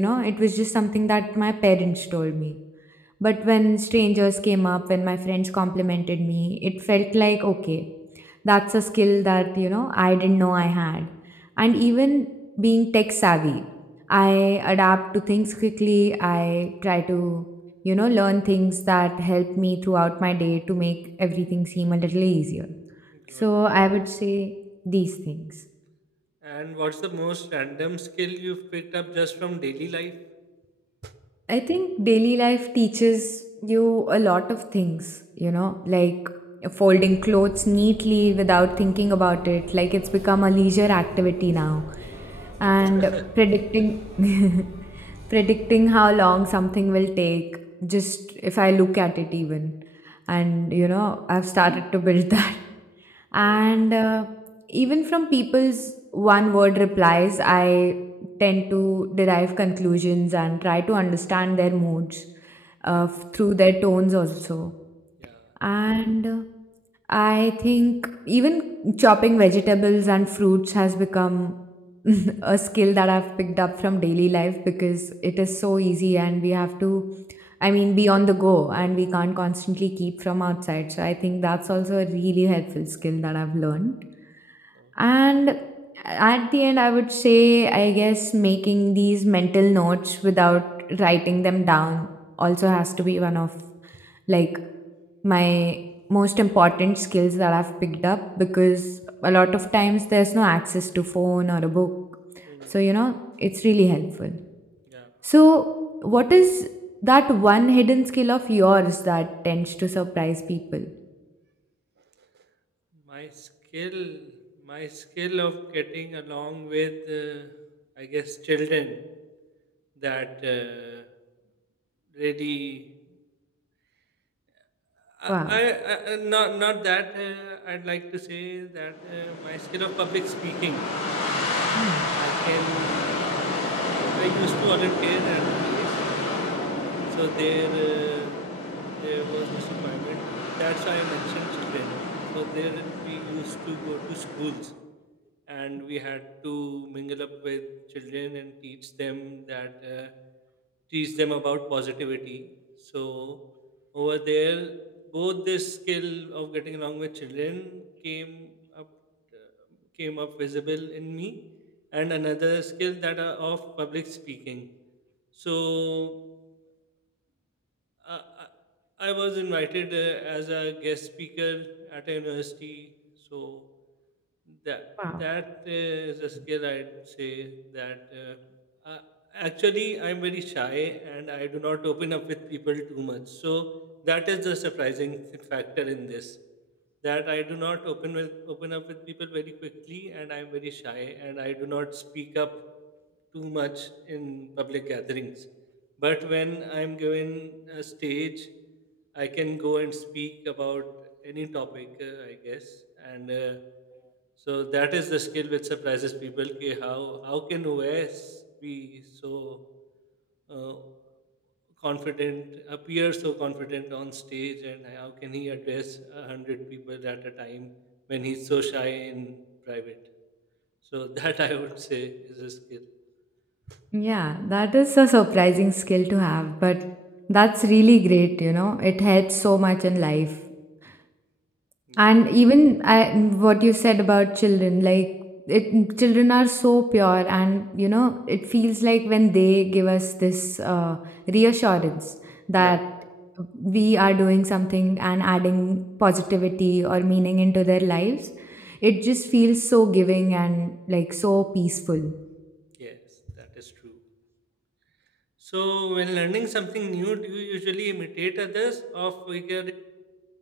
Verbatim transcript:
know, it was just something that my parents told me. But when strangers came up, when my friends complimented me, it felt like, okay, that's a skill that, you know, I didn't know I had. And even being tech savvy, I adapt to things quickly. I try to, you know, learn things that help me throughout my day to make everything seem a little easier. So I would say these things. And what's the most random skill you've picked up just from daily life? I think daily life teaches you a lot of things, you know, like folding clothes neatly without thinking about it, like it's become a leisure activity now. And predicting predicting how long something will take just if I look at it even. And you know, I've started to build that. And uh, even from people's one word replies, I tend to derive conclusions and try to understand their moods uh, through their tones also. Yeah. And uh, I think even chopping vegetables and fruits has become a skill that I've picked up from daily life because it is so easy and we have to, I mean, be on the go and we can't constantly keep from outside. So I think that's also a really helpful skill that I've learned. And at the end, I would say, I guess, making these mental notes without writing them down also has to be one of like my most important skills that I've picked up because a lot of times there's no access to phone or a book. So, you know, it's really helpful. Yeah. So, what is that one hidden skill of yours that tends to surprise people? My skill, my skill of getting along with, uh, I guess, children that uh, really I, I, Wow. I not not that uh, I'd like to say that uh, my skill of public speaking. Hmm. I can. I used to volunteer at a place, so there uh, there was this requirement. That's why I mentioned children. So there we used to go to schools, and we had to mingle up with children and teach them that uh, teach them about positivity. So over there, both this skill of getting along with children came up uh, came up visible in me, and another skill that are of public speaking. So uh, I I was invited uh, as a guest speaker at a university. So that Wow. that is a skill I'd say that uh, uh, actually I'm very shy and I do not open up with people too much. So that is the surprising th- factor in this, that I do not open with open up with people very quickly, and I'm very shy and I do not speak up too much in public gatherings. But when I'm given a stage, I can go and speak about any topic, uh, I guess, and. Uh, so that is the skill which surprises people. Ki how how can O S be so uh, confident, appear so confident on stage, and how can he address a hundred people at a time when he's so shy in private? So that I would say is a skill. Yeah, that is a surprising skill to have, but that's really great, you know. It helps so much in life. Yeah. And even I, what you said about children, like it, children are so pure, and you know, it feels like when they give us this uh, reassurance Yeah. that we are doing something and adding positivity or meaning into their lives, it just feels so giving and like so peaceful. Yes, that is true. So when learning something new, do you usually imitate others or figure it?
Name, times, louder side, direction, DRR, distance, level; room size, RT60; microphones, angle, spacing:
voice 1, 0.0-2.6 3.2-7.8 8.4-11.1 11.6-12.3 12.6-13.6 14.1-17.4 17.8-22.7 23.4-24.5 24.9-25.5 31.5-36.1 36.6-42.1 42.6-43.1 43.4-44.6 45.0-47.4 47.8-48.2 48.4-49.7 50.1-52.6 53.3-54.3 54.7-57.9 58.4-62.2 62.8-64.7 65.6-66.4 67.1-67.9 68.3-71.5 72.0-77.0 77.6-83.9 85.0-85.6 86.0-90.6 90.9-92.1 92.4-93.5 94.3-94.5 95.2-95.8 96.1-98.9 99.2-101.9 102.7-103.1 103.4-104.4 105.2-105.7 106.0-106.7 107.0-110.9 125.3-125.5 131.7-132.1 175.0-175.2 223.9-226.8 227.3-230.3 232.0-235.1 235.5-241.0 241.3-242.0 242.5-242.8 243.4-252.1, right 1 dB, 10° right, 11 dB, 0.5 m, -20 dB
voice 2, 26.4-30.1 31.0-31.1 42.9-43.2 53.4-53.6 62.9-63.0 65.2-65.5 84.8-84.9 102.5-102.8 104.9-105.1 113.1-113.5 113.7-114.3 114.6-117.5 118.0-118.9 120.0-121.0 122.1-122.8 125.2-130.8 131.3-131.5 132.2-133.1 134.1-136.4 137.2-138.4 139.0-140.2 140.6-142.0 142.3-144.7 145.5-147.6 147.9-150.1 150.9-152.5 152.9-153.4 153.9-154.7 155.1-158.8 159.3-159.5 160.0-161.3 161.9-164.7 165.4-166.2 168.0-168.5 169.0-172.9 173.3-173.6 174.7-174.8 175.2-176.9 177.2-178.4 178.8-179.0 179.3-183.7 184.0-185.2 185.5-186.3 187.0-192.5 193.3-195.3 196.0-198.5 199.1-200.9 201.2-202.6 203.0-203.6 204.5-208.3 208.6-209.6 210.5-210.8 211.8-217.7 218.1-219.4 219.7-220.0 220.9-222.8 231.9-232.0 242.6-242.8 252.8-253.0 253.4-254.0 255.5-259.7, right 4 dB, 50° right, 14 dB, 0.8 m, -30 dB
sound 1, 37.0-46.6, equal, 30° right, 6.0 m, -40 dB
sound 2, 128.9-144.6, left 2 dB, 30° left, 5.1 m, -29 dB
17.0 x 15.0 x 5.5 m, 1.3 s
head